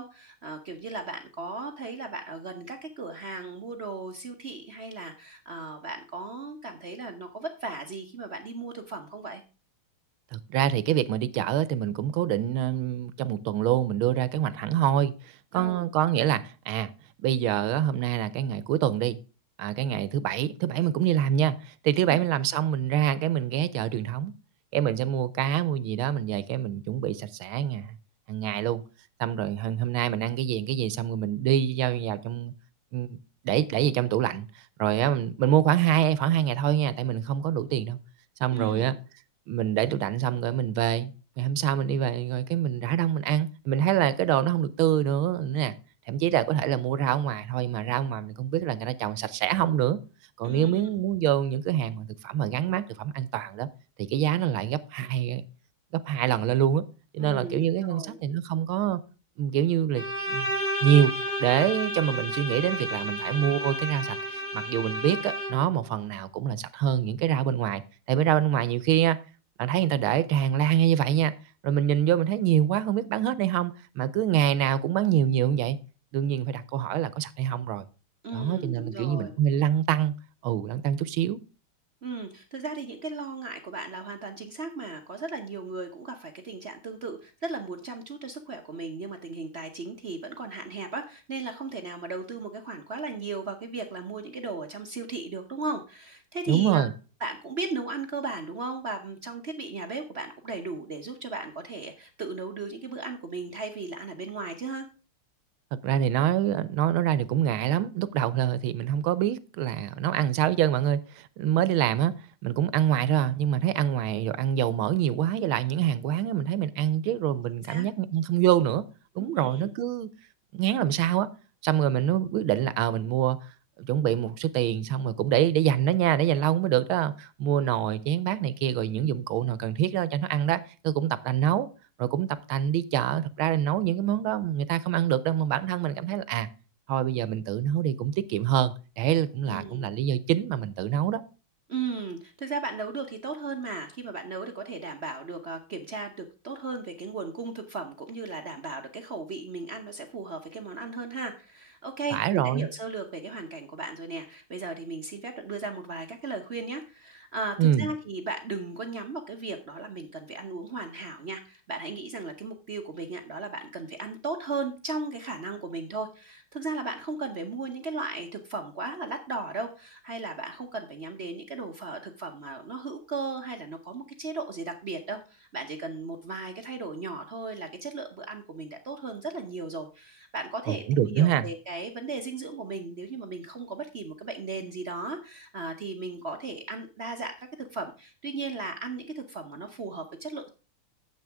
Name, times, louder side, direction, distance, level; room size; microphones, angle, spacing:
voice 1, 0.0-9.4 15.5-15.9 22.1-22.3 38.5-38.9 50.4-50.9 57.2-58.2 78.2-79.3 82.0-96.9 97.2-104.9 117.6-117.9 119.2-119.7 139.5-139.8 141.7-190.5, right 3 dB, 60° right, 0.6 m, -36 dB
voice 2, 10.3-16.9 17.2-19.2 19.6-24.3 24.7-28.0 28.3-28.8 29.2-32.5 32.9-33.2 33.4-34.5 34.8-38.0 38.4-38.9 39.5-45.7 46.1-50.0 50.4-53.7 54.0-55.4 55.9-56.8 57.1-59.0 59.4-60.5 60.8-61.1 61.4-67.8 68.1-69.2 69.6-71.3 71.6-75.8 76.1-77.8 78.3-80.1 80.4-81.4 96.5-96.9 105.8-112.1 112.4-118.8 119.2-120.1 120.5-121.3 121.6-123.4 123.8-131.7 132.0-136.5 136.9-141.2 152.1-152.7 157.6-157.9 180.7-181.5, right 11 dB, 80° right, 1.5 m, -25 dB
Bowed string instrument, 60.0-65.8, equal, 60° left, 3.4 m, -31 dB
9.4 x 7.9 x 3.4 m
omnidirectional pair, 2.4 m